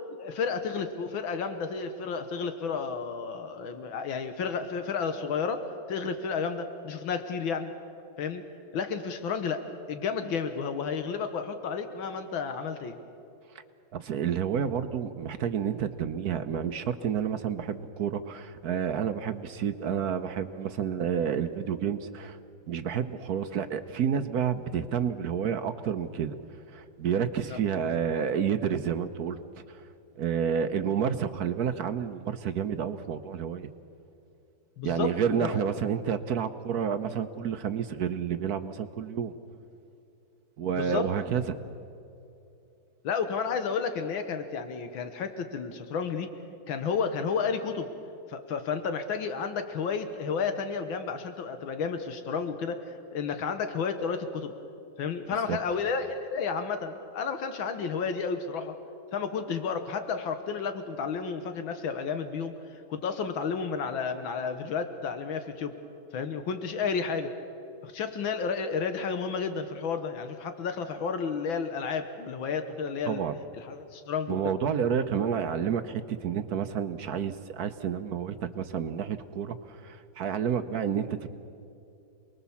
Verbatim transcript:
فرقه تغلب فرقه جامده، تغلب فرقه تغلب فرقه يعني فرقه فرقه صغيره تغلب فرقه جامده، دي شفناها كتير يعني، فاهمني؟ لكن في الشطرنج لا، الجامد جامد وه- وهيغلبك وهيحط عليك مهما انت عملت ايه. اصل الهوايه برضو محتاج ان انت تنميها، ما مش شرط ان انا مثلا بحب الكوره، آه انا بحب الصيد، انا بحب مثلا آه الفيديو جيمز، مش بحبه خلاص. لا، في ناس بقى بتهتم بالهوايه اكتر من كده، بيركز فيها، بالظبط. آه يدرس زي ما انت قلت، آه الممارسه. وخلي بالك عامل ممارسه جامد قوي في موضوع الهوايه. يعني بالظبط غيرنا احنا، مثلا انت بتلعب كوره مثلا كل خميس غير اللي بيلعب مثلا كل يوم، و- بالظبط. وهكذا. لا وكمان عايز اقول لك ان هي كانت يعني كانت حته الشطرنج دي، كان هو كان هو قاري كتب. ف ف فانت محتاج يبقى عندك هوايه هوايه تانية بجنب عشان تبقى تبقى جامد في الشطرنج وكده، انك عندك هوايه قرايه الكتب، فاهمني؟ فانا ما كان او بالظبط. القرايه القراية عامه، انا ما كانش عندي الهوايه دي قوي بصراحه، فما كنتش بقرا حتى الحركتين اللي انا كنت متعلمهم وفاكر نفسي ابقى جامد بيهم، كنت اصلا متعلمهم من على من على فيديوهات تعليميه في يوتيوب، فاهمني؟ ما كنتش قاري حاجه. اكتشفت ان هي القرايه القراية دي حاجه مهمه جدا في الحوار ده، يعني شوف حتى داخله في حوار اللي هي الالعاب والهوايات وكده، اللي هي طبعا. الحلقات الشطرنج وكده. وموضوع القرايه كمان هيعلمك حته ان انت مثلا مش عايز عايز تنمي هوايتك مثلا من ناحيه الكوره، هيعلمك بقى ان انت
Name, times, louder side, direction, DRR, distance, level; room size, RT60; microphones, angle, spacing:
voice 1, 0.1-7.7 8.2-8.4 8.7-13.0 22.9-23.0 27.5-27.6 34.8-35.6 40.8-41.1 43.0-46.3 46.7-47.9 48.3-54.5 55.0-58.8 59.1-65.7 66.1-67.3 67.8-73.2 73.5-74.4, left 5 dB, 85° left, 8 dB, 1.9 m, -32 dB
voice 2, 13.9-22.4 22.7-26.4 26.7-29.4 29.7-29.8 30.2-33.7 34.8-39.3 40.6-41.6 55.5-55.6 73.1-73.4 74.3-81.3, right 8 dB, 60° right, 10 dB, 1.1 m, -30 dB
28.0 x 20.5 x 7.1 m, 2.7 s
omnidirectional pair, 2.1 m